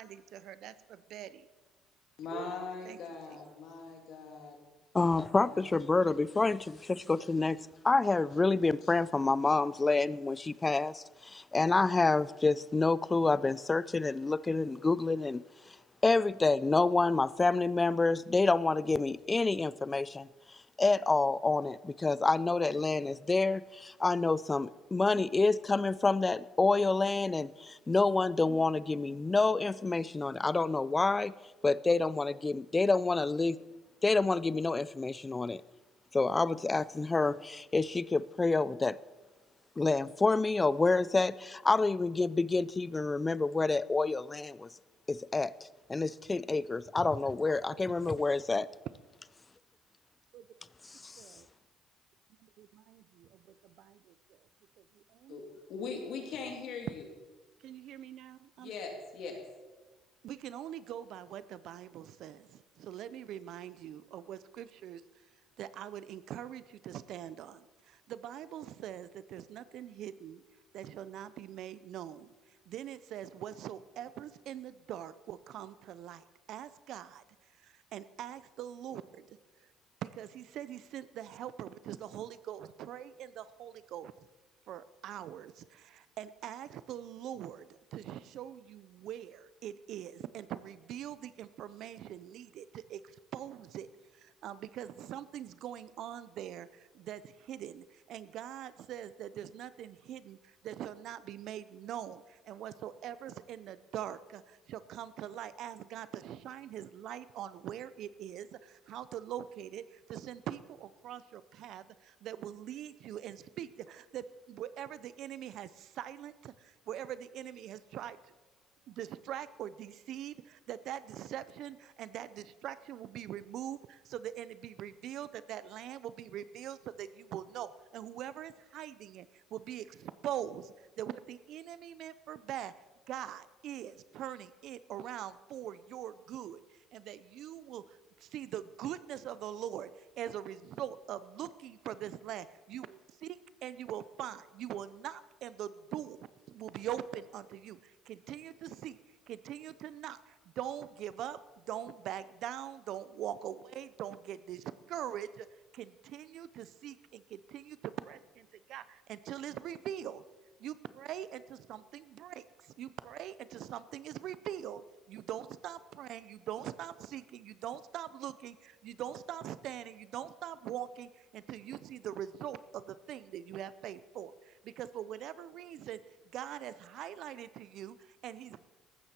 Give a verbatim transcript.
responding to her. That's for Betty. My Thank God, you, my God. Uh, Prophet Roberta, before I just go to the next, I have really been praying for my mom's land when she passed, and I have just no clue. I've been searching and looking and Googling and everything. No one, my family members, they don't want to give me any information at all on it because I know that land is there. I know some money is coming from that oil land, and no one don't want to give me no information on it. I don't know why, but they don't want to give. They don't want to live. They don't want to give me no information on it. So I was asking her if she could pray over that land for me or where it's at. I don't even get begin to even remember where that oil land was is at, and it's ten acres. I don't know where. I can't remember where it's at. We we can't hear you. Can you hear me now? I'm yes, yes. We can only go by what the Bible says. So let me remind you of what scriptures that I would encourage you to stand on. The Bible says that there's nothing hidden that shall not be made known. Then it says, whatsoever's in the dark will come to light. Ask God and ask the Lord, because he said he sent the helper, which is the Holy Ghost. Pray in the Holy Ghost for hours and ask the Lord to show you where it is and to reveal the information needed to expose it, um, because something's going on there that's hidden. And God says that there's nothing hidden that shall not be made known, and whatsoever's in the dark uh, shall come to light. Ask God to shine his light on where it is, how to locate it, to send people across your path that will lead you and speak, that wherever the enemy has silenced, wherever the enemy has tried to distract or deceive, that that deception and that distraction will be removed, so that and it be revealed, that that land will be revealed, so that you will know, and whoever is hiding it will be exposed, that what the enemy meant for bad, God is turning it around for your good, and that you will see the goodness of the Lord as a result of looking for this land. You seek and you will find. You will knock and the door will be open unto you. Continue to seek. Continue to knock. Don't give up. Don't back down. Don't walk away. Don't get discouraged. Continue to seek and continue to press into God until it's revealed. You pray until something breaks. You pray until something is revealed. You don't stop praying. You don't stop seeking. You don't stop looking. You don't stop standing. You don't stop walking until you see the result of the thing that you have faith for. Because for whatever reason, God has highlighted to you, and he's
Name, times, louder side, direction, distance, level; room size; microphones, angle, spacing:
voice 1, 0.0-1.5 2.3-2.5 2.8-3.4 48.0-48.3 50.3-50.5 51.2-51.5 52.4-54.5 54.8-55.4 55.8-55.9 57.6-58.7 60.2-65.0 65.6-70.4 70.7-77.2 77.6-79.3 79.6-79.7 80.0-84.1 84.7-118.3 118.9-132.7 133.1-149.0 149.3-155.5 155.7-160.2 160.6-176.0 176.3-178.7, right 11 dB, 65° right, 0.5 m, -43 dB
voice 2, 2.2-4.5 5.3-5.7 8.8-8.9 55.3-55.4 55.7-57.0 58.6-59.4, left 4 dB, 65° left, 2.9 m, -41 dB
voice 3, 4.9-7.6 7.8-15.4 16.0-20.3 20.8-31.3 31.6-33.6 34.0-35.6 36.1-39.0 39.8-44.7 45.1-45.5 45.9-48.7 50.9-51.2, left 3 dB, 20° left, 0.4 m, -28 dB
15.0 x 12.5 x 4.4 m
cardioid pair, 125°, 0 cm